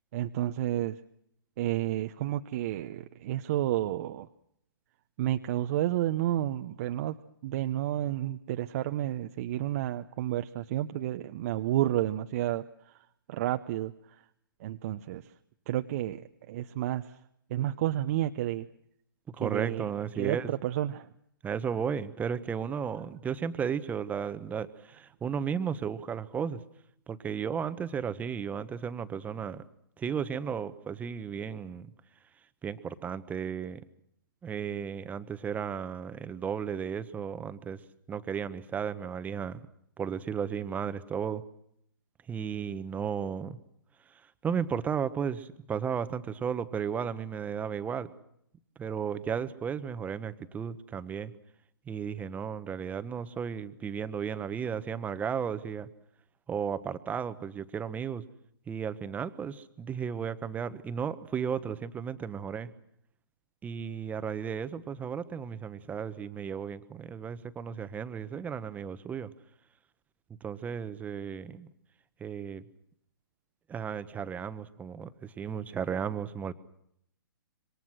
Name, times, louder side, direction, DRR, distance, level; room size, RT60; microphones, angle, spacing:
voice 1, 0.1-0.9 1.6-4.3 5.2-7.1 7.4-12.6 13.3-13.9 14.6-15.2 15.7-16.2 16.5-17.0 17.5-18.7 19.4-19.8 20.2-21.1, right 13 dB, 45° right, 7 dB, 0.9 m, -30 dB
voice 2, 19.4-20.5 21.4-26.6 27.1-29.6 30.0-31.9 32.6-33.8 34.4-37.8 38.1-39.6 40.0-41.4 42.3-43.6 44.4-48.1 48.8-51.3 51.9-55.9 56.5-58.2 58.7-62.7 63.6-69.3 70.4-71.7 72.2-72.6 73.7-76.5, right 7 dB, 15° right, 12 dB, 1.2 m, -34 dB
27.0 x 24.5 x 6.4 m, 0.74 s
figure-of-eight pair, 130°, 12 cm